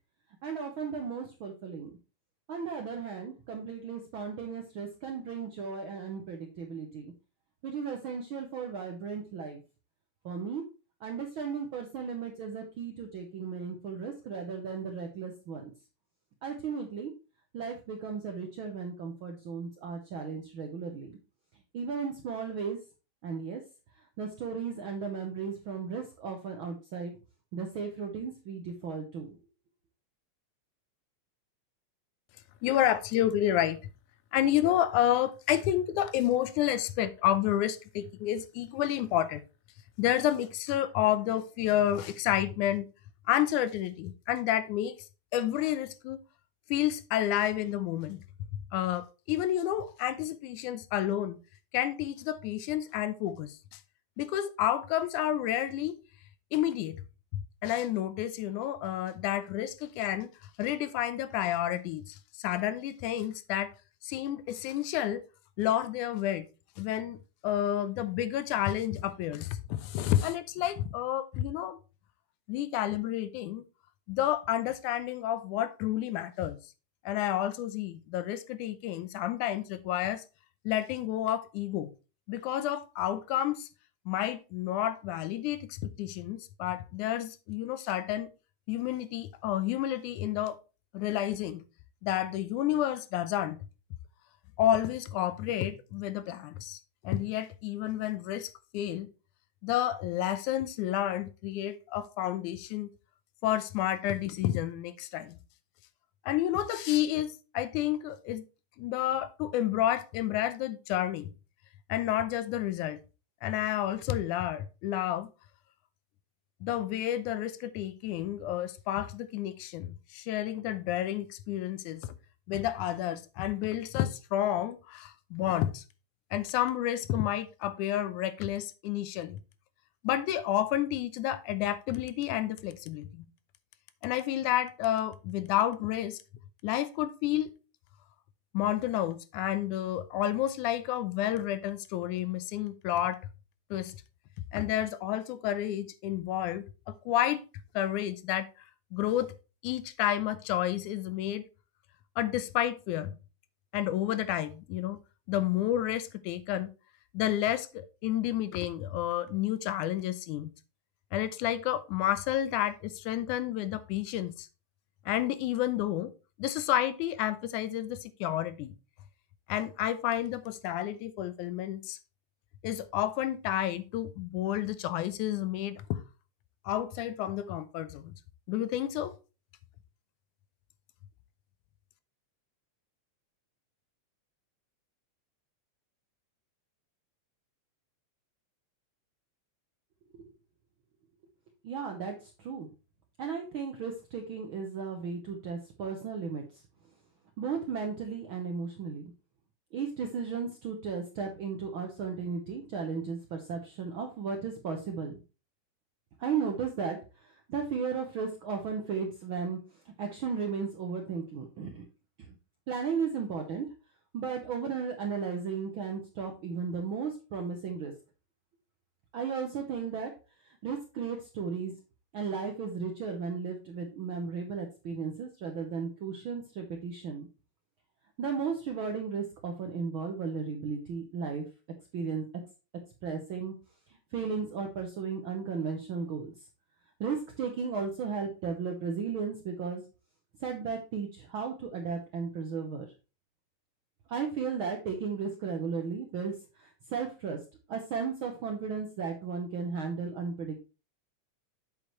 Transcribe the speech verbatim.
and often the most fulfilling. On the other hand, completely spontaneous risk can bring joy and unpredictability, which is essential for vibrant life. For me, understanding personal limits is a key to taking meaningful risk rather than the reckless ones. Ultimately, life becomes a richer when comfort zones are challenged regularly, even in small ways. And yes, the stories and the memories from risk often outside the safe routines we default to. You are absolutely right. And you know, uh, I think the emotional aspect of the risk taking is equally important. There's a mixture of the fear, excitement, uncertainty, and that makes every risk feels alive in the moment. Uh, even you know, anticipations alone can teach the patience and focus because outcomes are rarely immediate. And I notice, you know, uh, that risk can redefine the priorities. Suddenly, things that seemed essential lost their weight when uh, the bigger challenge appears. And it's like, uh, you know, recalibrating the understanding of what truly matters. And I also see the risk taking sometimes requires letting go of ego because of outcomes might not validate expectations, but there's you know certain humanity uh, humility in the realizing that the universe doesn't always cooperate with the plans. And yet, even when risk fail, the lessons learned create a foundation for smarter decisions next time. And you know, the key is, I think, is the to embrace embrace the journey and not just the result. And I also love love the way the risk taking uh, sparks the connection, sharing the daring experiences with the others, and builds a strong bonds. And some risk might appear reckless initially, but they often teach the adaptability and the flexibility. And I feel that uh, without risk, life could feel mountainous and uh, almost like a well written story missing plot twist. And there's also courage involved, a quiet courage that growth each time a choice is made uh, despite fear. And over the time, you know, the more risk taken, the less intimidating uh, new challenges seems. And it's like a muscle that is strengthened with the patience. And even though the society emphasizes the security, and I find the personality fulfillments is often tied to bold choices made outside from the comfort zones. Do you think so? Yeah, that's true. And I think risk taking is a way to test personal limits, both mentally and emotionally. Each decisions to t- step into uncertainty challenges perception of what is possible. I notice that the fear of risk often fades when action remains overthinking. Planning is important, but over analyzing can stop even the most promising risk. I also think that risk creates stories, and life is richer when lived with memorable experiences rather than cushions repetition. The most rewarding risks often involve vulnerability, life experience, ex- expressing feelings, or pursuing unconventional goals. Risk taking also helps develop resilience because setbacks teach how to adapt and persevere. I feel that taking risk regularly builds self trust, a sense of confidence that one can handle unpredictable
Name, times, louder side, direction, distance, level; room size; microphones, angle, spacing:
voice 1, 0.4-1.9 2.5-7.1 7.6-9.6 10.2-10.6 11.0-15.7 16.4-17.1 17.5-21.2 21.7-22.8 23.2-23.6 24.2-27.1 27.5-29.4 190.1-190.2 191.6-192.7 193.2-196.6 197.4-199.1 199.7-205.1 206.2-209.6 210.0-211.9 212.2-212.3 212.7-213.7 214.1-217.9 219.1-220.1 220.5-221.7 222.1-227.3 228.2-231.4 231.9-232.3 233.0-233.5 234.1-236.3 237.0-239.8 240.4-242.9 244.1-247.4 247.7-250.6, right 6 dB, 70° right, 1.2 m, -35 dB
voice 2, 32.6-33.8 34.3-39.4 40.0-42.9 43.3-45.0 45.3-46.2 46.7-48.2 48.7-51.4 51.7-53.8 54.2-56.0 56.5-57.0 57.3-60.3 60.6-63.7 64.0-65.2 65.6-66.5 66.8-67.2 67.4-71.8 72.5-73.6 74.1-76.6 77.1-80.2 80.7-81.9 82.3-83.7 84.1-88.3 88.7-90.6 90.9-91.6 92.0-93.6 94.6-99.1 99.6-102.9 103.4-105.4 106.3-108.5 108.8-111.3 111.9-113.0 113.4-115.3 116.6-122.1 122.5-125.8 126.3-129.4 130.0-133.3 134.0-136.2 136.6-137.5 138.5-143.2 143.7-144.0 144.5-147.4 147.7-148.5 148.9-149.3 149.6-151.5 152.2-153.2 153.7-155.0 155.3-156.7 157.1-160.5 161.1-164.5 165.1-166.1 166.4-168.7 169.5-172.0 172.6-176.0 176.7-178.1 178.5-179.1, left 12 dB, 85° left, 2.1 m, -30 dB
7.8 x 7.2 x 3.1 m
omnidirectional pair, 3.5 m